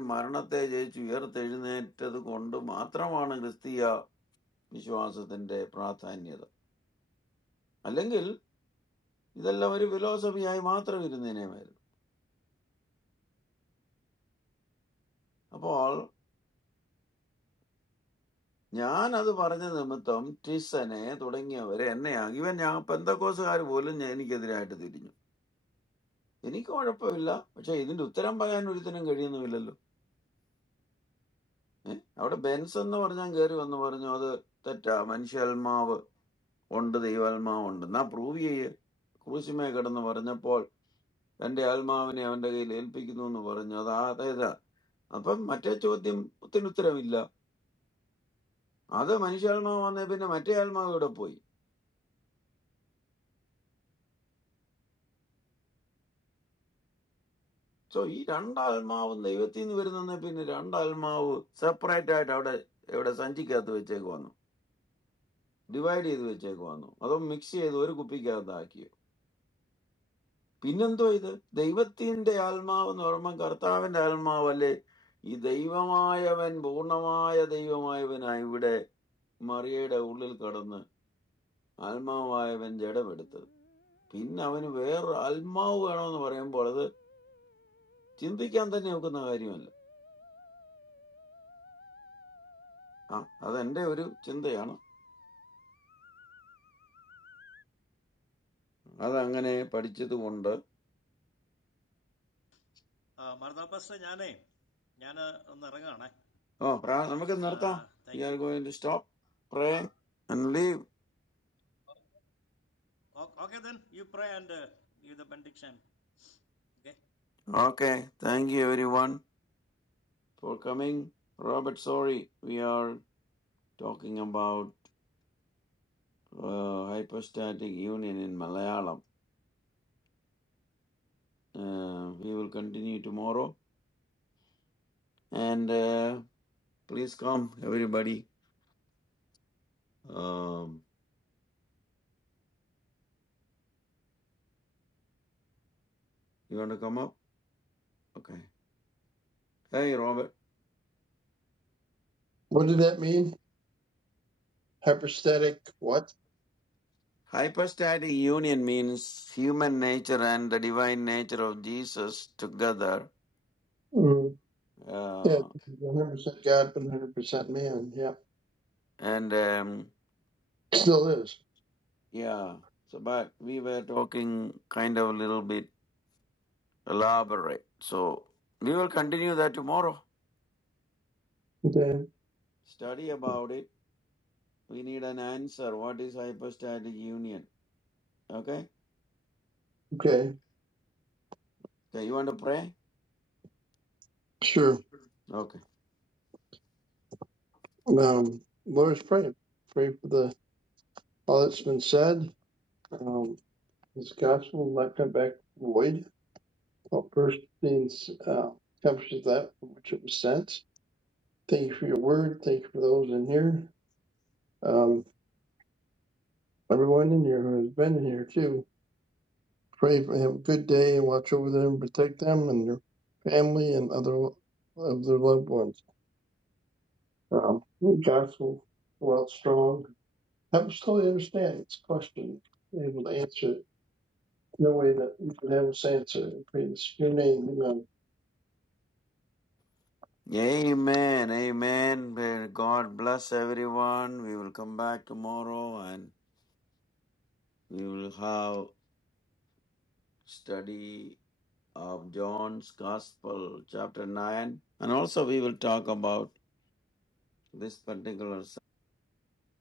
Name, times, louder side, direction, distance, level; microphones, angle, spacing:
voice 1, 0.0-4.1 4.7-6.5 7.8-8.4 9.4-11.6 15.5-16.1 18.7-25.1 26.4-29.7 31.8-36.0 36.7-38.8 39.3-40.7 41.4-44.6 45.1-47.3 48.9-51.4 57.9-64.3 65.7-68.9 70.6-74.8 75.2-78.9 79.4-80.8 81.8-83.5 84.1-86.9 88.2-89.7 93.1-94.8 99.0-100.6 106.6-107.8 108.1-109.0 109.5-109.9 110.3-110.8 117.5-119.2 120.4-121.1 121.4-123.0 123.8-124.7 126.3-129.0 131.5-133.5 135.3-136.2 136.9-138.2 140.0-140.8 146.5-147.1 148.3-148.4 149.7-150.3 157.3-163.1 164.8-165.4 169.0-169.9 172.1-172.6 172.9-175.7 176.9-178.2 178.6-180.0 182.8-183.7 184.7-187.4 188.3-188.7 191.9-192.7 195.3-195.6 240.3-246.1 247.7-248.7 250.3-251.1 251.8-256.3 257.5-258.6, left 2 dB, 20° left, 0.8 m, -31 dB
sound 1, 82.1-97.6, left 3 dB, 55° left, 6.2 m, -56 dB
voice 2, 103.2-104.5 105.0-106.2 107.4-108.4 109.7-109.9 113.1-115.8 116.2-116.4 116.8-117.0, left 3 dB, 90° left, 1.7 m, -43 dB
voice 3, 152.5-153.3 154.8-156.1 163.9-164.4 165.2-168.2 170.7-171.4 181.6-182.1 183.3-183.4 189.9-190.4 194.4-194.8 197.9-198.4 198.7-199.3 199.8-200.3 201.3-202.3 202.9-203.4 204.0-206.0 206.9-208.5 208.8-210.6 211.5-213.7 214.6-215.0 216.7-218.6 219.8-222.8 223.2-224.3 224.8-225.7 227.3-228.6 229.0-229.9 230.5-232.4 232.7-233.6 234.6-237.8, right 2 dB, 25° right, 0.5 m, -26 dB
head